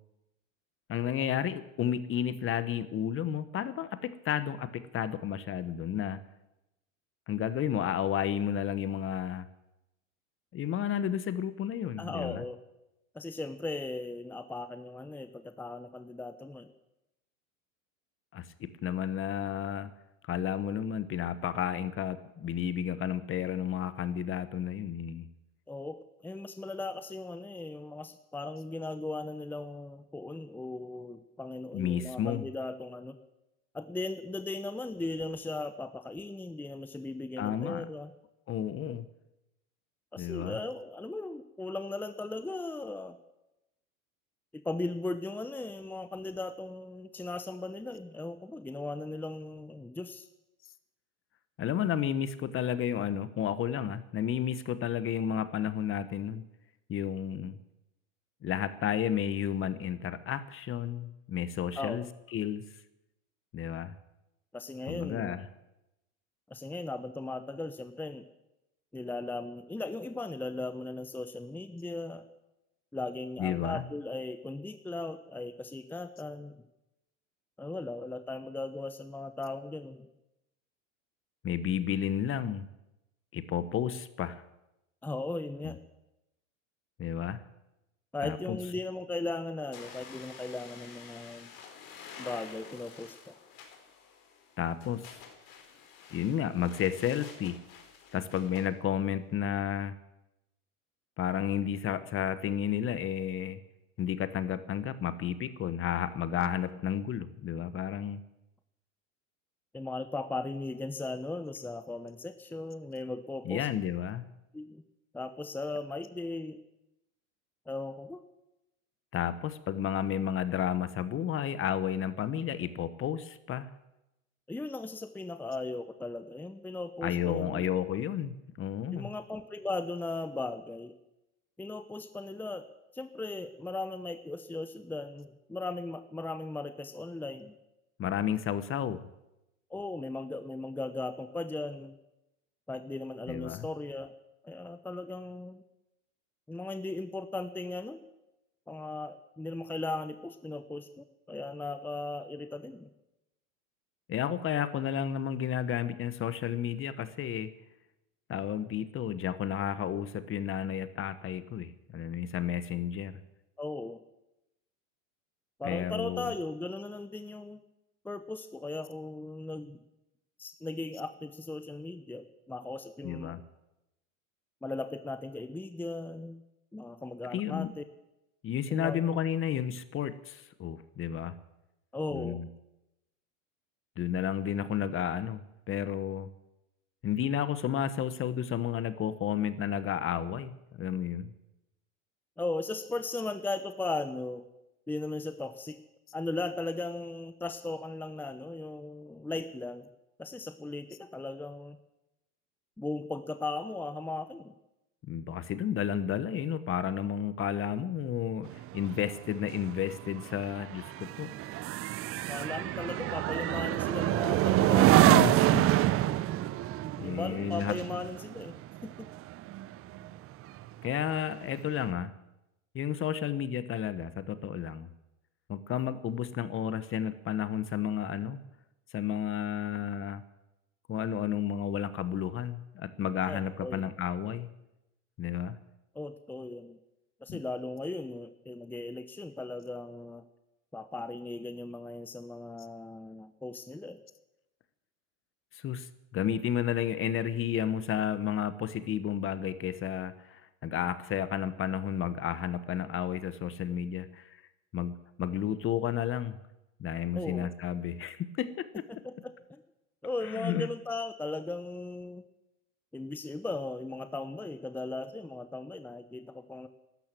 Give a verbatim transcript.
Ang nangyayari umiinit lagi yung ulo mo, para bang apektadong-apektado ka masyado dun na ang gagawin mo aawayin mo nalang yung mga yung mga nandudun sa grupo na yun, Ah, 'di ba? oo. Kasi siyempre naapakan yung ano, eh, pagkatao ng kandidato mo, eh. As if naman na akala mo naman pinapakain ka at binibigyan ka ng pera ng mga kandidato na yun, eh. Oo, eh, mas malala kasi yung ano, eh, yung mga s parang ginagawa na nilang poon o Panginoon yung mga Mismo. kandidatong ano. At the end of the day naman 'di naman siya papakainin, hindi naman siya bibigyan ng Tama, pera. oo. 'Di Kasi ba? ano alam mo yun, kulang na lang talaga ipa-billboard yung ano, eh, yung mga kandidatong sinasamba nila, eh. Ewan ko ba ginawa na nilang Diyos. Alam mo nami-miss ko talaga yung ano, kung ako lang, ah, nami-miss ko talaga yung mga panahon natin nun, yung lahat tayo may human interaction, may social Oo. skills, 'di ba? Kasi ngayon Kumbaga kasi ngayon habang tumatagal siyempre nilalaman ila yung iba nilalaman na ng social media, laging 'Di ang ba? habol ay kundi clout, ay kasikatan. Ah, wala, wala tayong magagawa sa mga taong gano'n. May bibilhin lang, ipo-post pa. Oo, yun nga. 'Di ba? Kahit yung Tapos hindi naman kailangan na ano, kahit di naman kailangan ng mga bagay pino-post pa. Tapos, yun nga magse-selfie, tas 'pag may nag-comment na parang hindi sa sa tingin nila, eh, hindi katanggap-tanggap mapipikon, haha maghahanap ng gulo, 'di ba, parang Yung mga nagpaparinigan sa ano, sa comment section, may magpo-post 'Yan, 'di ba? tapos, ah, my day. Ewan ko ba. Tapos 'pag mga may mga drama sa buhay, away ng pamilya, ipo-post pa. Ayun ang isa sa pinakaayaw ko talaga, yung pino-post pa yung Ayokong-ayoko yun, yung oo. mga pang-pribado na bagay, pino-post pa nila. Siyempre maraming makikiusyosyudan, maraming ma maraming marites online. Maraming sawsaw. Oo, may mangga may manggagapang pa diyan, kahit di naman 'Di alam yung ba? istorya. Kaya talagang yung mga hindi importanteng ano, mga hindi naman kailangan i-post, pino-post pa, kaya nakakairita din. Eh, ako kaya ko nalang naman ginagamit yang social media kasi, tawag dito, diyan ko nakakausap yung nanay at tatay ko, eh, alam mo yun sa Messenger. Oo. Parang pareho Pero tayo, gano'n na lang din yung purpose ko kaya ako nag naging active sa social media, makausap 'Di yung ba? malalapit nating kaibigan, mga Pati kamag-anak yung natin. yung sinabi mo kanina yung sports, oh, 'di ba? Dun Oo. dun na lang din ako nag-aano, pero hindi na ako sumasawsaw dun sa mga nagko-comment na nag-aaway, alam mo yun? Oo, sa sports naman kahit papaano, di naman siya toxic. Ano lang talagang trash talk-an lang na ano, yung light lang. Kasi sa pulitika talagang buong pagkatao mo hahamakin, eh. Iba kasi dun dalang-dala, eh, 'no, para namang akala mo invested na invested sa Diyos ko po. Akala mo talaga papayamanin sila ng mga kandidato. 'Di bale Eh, lahat papayamanin sila, eh. Kaya eto lang, ah, yung social media talaga sa totoo lang, 'wag kang mag-ubos ng oras diyan at panahon sa mga ano, sa mga kung ano-anong mga walang kabuluhan at Oo, maghahanap ka totoo pa ng yun. away, 'di ba? Oo, totoo yun. Kasi lalo ngayon, eh, mag-eeleksyon talagang paparinigan yung mga yan sa mga post nila, eh. Sus, gamitin mo nalang yung enerhiya mo sa mga positibong bagay kaysa nag-aaksaya ka ng panahon, maghahanap ka ng away sa social media. Mag magluto ka nalang, daya mo Oo. sinasabi. Oo, yung mga gano'ng tao talagang imbis yung iba yung mga tambay, kadalasan yung mga tambay nakikita ko pang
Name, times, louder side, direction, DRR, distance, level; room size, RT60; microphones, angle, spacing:
voice 1, 0.9-6.2 7.3-9.5 10.5-12.5 18.3-19.9 20.2-25.3 31.7-32.5 37.4-37.9 38.5-39.1 40.2-40.6 51.6-56.4 56.9-57.6 58.4-62.6 63.5-63.9 64.9-65.4 73.4-73.9 81.4-82.7 83.3-84.4 85.6-85.7 87.0-87.4 88.2-88.7 94.6-95.2 96.1-97.6 98.1-99.9 101.2-103.6 104.0-108.2 113.4-114.2 119.1-123.7 127.0-129.1 138.0-139.1 143.3-143.7 154.1-157.5 158.3-163.2 165.6-166.4 173.0-173.4 177.2-177.7 178.4-181.3 182.1-182.5 184.0-186.3 187.0-191.3 205.1-211.3 215.0-215.7 217.0-218.0 220.8-222.1 222.7-224.9 225.5-228.4 228.9-230.2 230.9-234.5 235.2-235.6 237.3-237.4 245.5-254.4 254.7-256.4 256.8-258.9 260.2-260.7, left 10 dB, 30° left, 14 dB, 1.1 m, -32 dB
voice 2, 12.0-12.6 13.1-16.7 25.7-33.2 33.7-38.1 40.1-43.2 44.5-50.3 61.8-62.1 64.5-65.4 66.5-68.2 68.9-72.3 72.9-76.5 77.6-80.1 85.0-85.8 88.1-91.5 92.2-93.4 109.7-113.7 114.5-114.8 115.1-116.6 117.7-118.2 124.5-127.7 128.9-130.9 131.6-132.7 132.9-137.6 139.7-142.0 142.7-144.1 144.4-145.6 146.5-148.0 148.7-152.9 163.6-164.0 165.6-167.6 168.0-169.8 170.4-173.4 174.6-176.4 176.7-177.8 178.7-179.2 181.9-182.4 192.4-194.5 194.9-195.8 196.1-199.9 200.2-201.8 202.8-204.5 212.3-215.3 217.0-218.5 218.8-219.1 233.3-233.9 235.9-236.8 237.2-240.2 240.7-244.0 257.1-257.5 258.9-259.6 260.0-262.2 262.9-266.7, left 2 dB, 5° left, 10 dB, 0.9 m, -37 dB
sound 1, 89.7-98.7, left 6 dB, 55° left, 4.2 m, -50 dB
sound 2, 208.5-220.2 220.6-220.9, right 15 dB, 35° right, 0.6 m, -26 dB
13.0 x 12.0 x 9.1 m, 0.91 s
hypercardioid pair, 110°, 40 cm